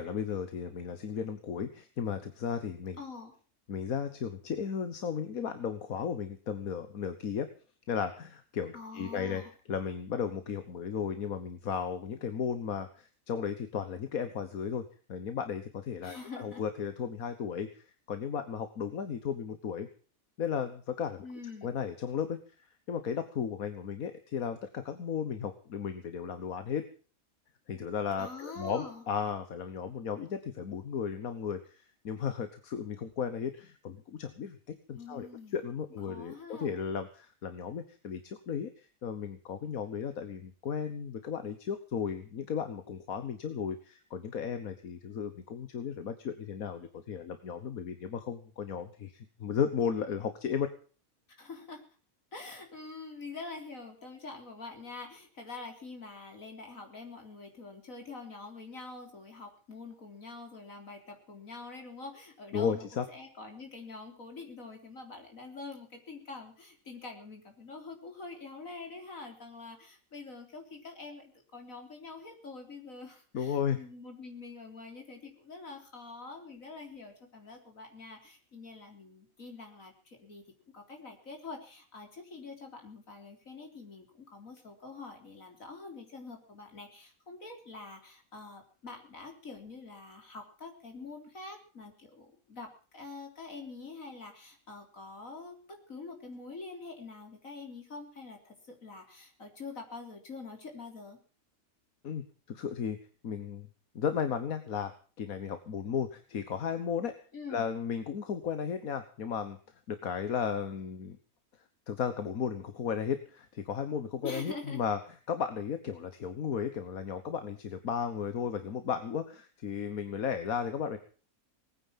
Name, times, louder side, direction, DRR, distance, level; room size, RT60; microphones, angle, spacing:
voice 1, 0.0-3.0 3.7-7.5 7.9-9.4 9.7-19.9 20.4-21.2 21.6-26.8 27.7-35.3 35.5-50.7 62.5-63.0 73.3-73.8 102.0-103.0 103.2-103.7 103.9-104.9 105.2-107.1 107.5-109.6 109.9-111.2 111.9-115.0 115.3-121.0, left 7 dB, 90° left, 9 dB, 1.7 m, -35 dB
voice 2, 3.0-3.3 8.7-9.5 16.0-16.6 21.2-21.8 28.2-29.0 35.0-35.6 36.1-36.8 51.3-51.9 52.3-101.2 107.3-107.7 114.2-114.8, left 3 dB, 75° left, 4 dB, 4.2 m, -46 dB
20.0 x 9.3 x 7.3 m, 0.40 s
omnidirectional pair, 1.4 m